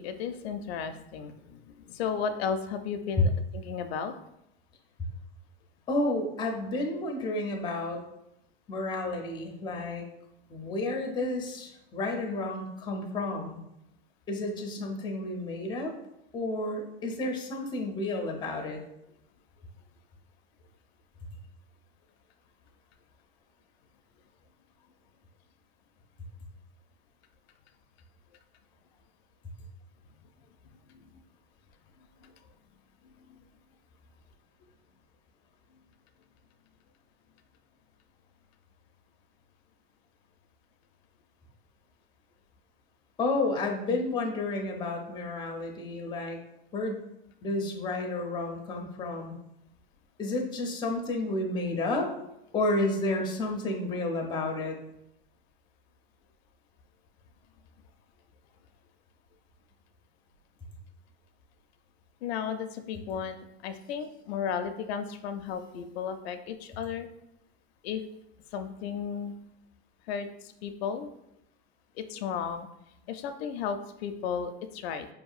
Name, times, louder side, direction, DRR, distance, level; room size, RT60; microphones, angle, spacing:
voice 1, 0.0-4.1 30.9-31.2 32.2-32.3 33.3-33.4 62.2-67.1 67.8-68.0 68.5-69.4 70.1-71.1 72.0-72.7 73.1-75.1, left 7 dB, 80° left, 8 dB, 0.5 m, -34 dB
voice 2, 5.9-8.0 8.7-10.1 10.5-13.6 14.3-15.9 16.3-18.8 43.2-46.4 46.7-47.0 47.4-49.4 50.2-52.1 52.5-54.8, left 2 dB, 15° left, 3 dB, 0.5 m, -31 dB
5.0 x 2.7 x 2.3 m, 0.82 s
supercardioid pair, 135°, 31 cm